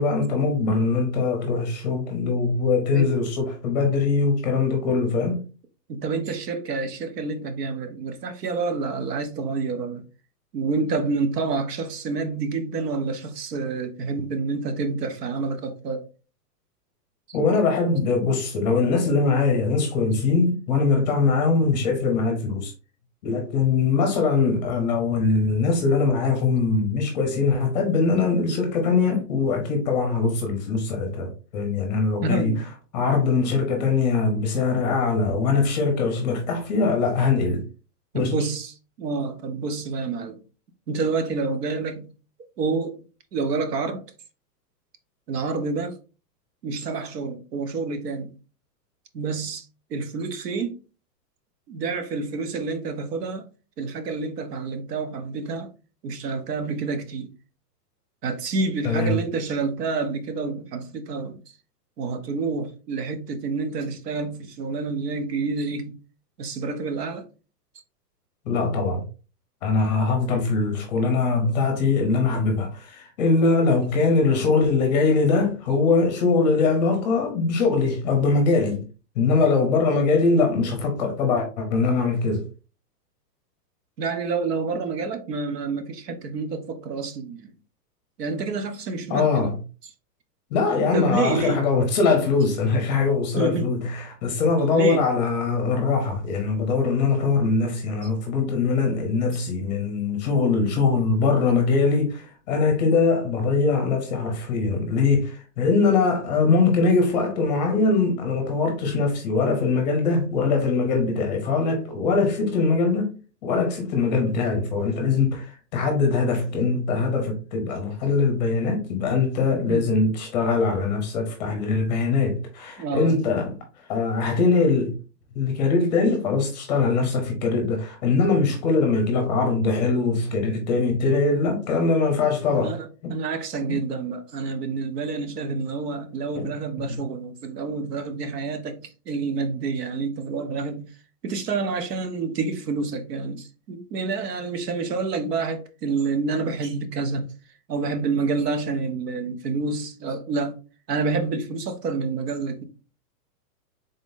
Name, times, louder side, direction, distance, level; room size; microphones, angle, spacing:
voice 1, 0.0-5.4 17.3-22.7 23.2-32.5 32.9-37.6 38.1-38.4 58.8-59.2 68.5-69.0 69.6-78.8 79.1-82.4 89.1-89.6 90.5-113.2 113.4-123.6 123.9-124.9 125.3-132.7 133.0-133.1 133.7-133.8 136.4-136.5 136.8-137.0, left 4 dB, 25° left, 0.7 m, -22 dB
voice 2, 5.9-10.0 10.5-16.0 17.3-17.4 32.2-32.7 38.1-40.4 40.9-42.1 42.6-43.0 43.3-44.0 45.3-46.0 46.6-48.3 49.1-50.8 51.7-53.5 53.8-55.7 56.0-57.3 58.2-61.5 62.0-66.0 66.4-67.2 84.0-87.5 88.2-89.5 90.9-91.7 93.4-93.7 94.6-95.0 119.7-120.0 122.8-123.1 132.5-140.9 141.2-147.3 147.7-150.6 150.9-152.6, right 4 dB, 75° right, 1.0 m, -28 dB
3.9 x 3.7 x 2.6 m
hypercardioid pair, 165°, 48 cm